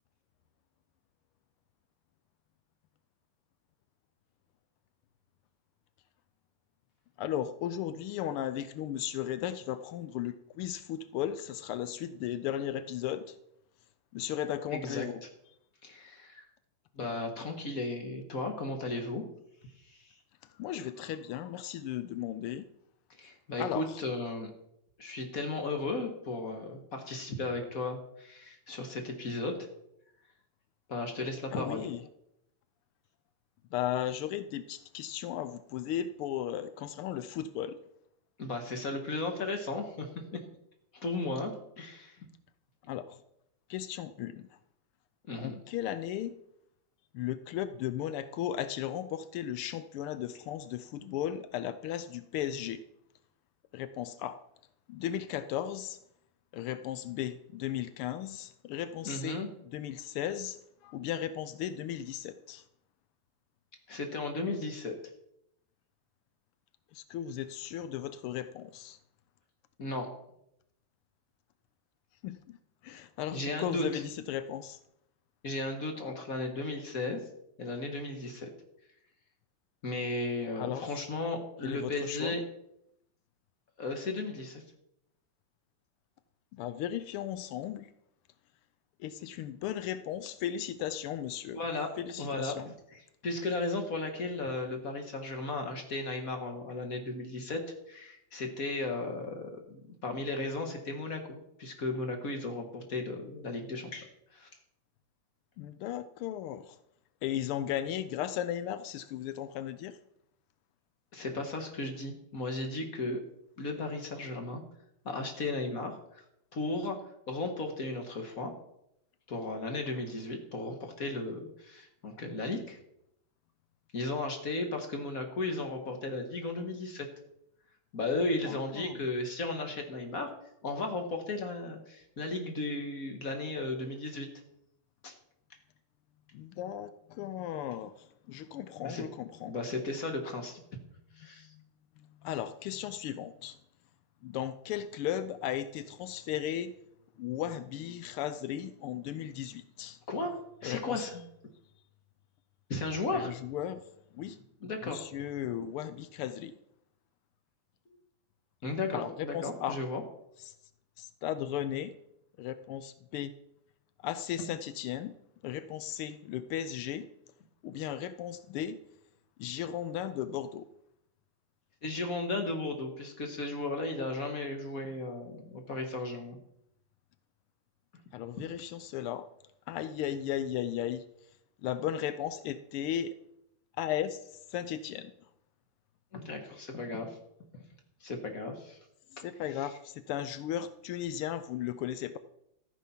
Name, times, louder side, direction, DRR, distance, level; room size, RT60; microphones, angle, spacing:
voice 1, 7.2-13.4 14.1-15.2 20.6-22.7 23.6-23.9 31.5-32.0 33.7-37.8 42.9-43.2 43.7-44.5 45.4-46.3 47.1-52.8 53.7-54.4 54.9-56.0 56.5-59.4 59.6-60.6 60.8-62.6 66.9-69.0 72.2-72.6 72.8-74.8 80.6-80.9 81.6-82.4 86.5-87.9 89.0-91.6 92.0-92.7 105.6-106.8 107.2-110.0 128.4-129.0 136.3-139.5 141.4-141.6 142.2-143.6 144.2-146.7 147.2-150.0 150.6-151.1 153.1-153.8 154.1-154.4 154.8-156.5 158.9-159.8 161.0-161.9 162.4-163.3 164.0-165.1 165.4-167.1 167.6-168.8 169.4-170.6 178.1-179.3 179.7-181.0 181.6-183.1 183.8-184.2 184.5-185.1 189.2-192.2, left 11 dB, 85° left, 13 dB, 1.5 m, -36 dB
voice 2, 14.7-15.1 15.8-16.4 16.9-19.2 19.9-20.0 23.2-24.5 25.0-29.7 30.9-31.9 38.4-40.4 40.9-42.3 45.3-45.6 59.0-59.5 63.9-65.0 69.8-70.1 73.3-74.0 75.4-77.2 77.6-78.5 79.8-82.4 83.8-84.6 91.5-91.9 92.2-97.6 97.9-104.5 111.1-113.2 113.6-114.6 115.1-116.0 116.5-117.0 117.3-118.5 119.3-122.8 123.9-127.1 127.9-130.3 130.6-134.3 135.0-135.1 138.8-139.0 139.5-140.6 141.2-141.5 150.1-151.2 152.7-153.3 154.6-155.0 158.6-160.0 171.8-176.4 186.1-187.2 187.5-187.6 188.0-188.8 189.6-189.7, left 2 dB, 40° left, 4 dB, 2.0 m, -35 dB
14.0 x 7.5 x 5.8 m, 0.78 s
omnidirectional pair, 2.4 m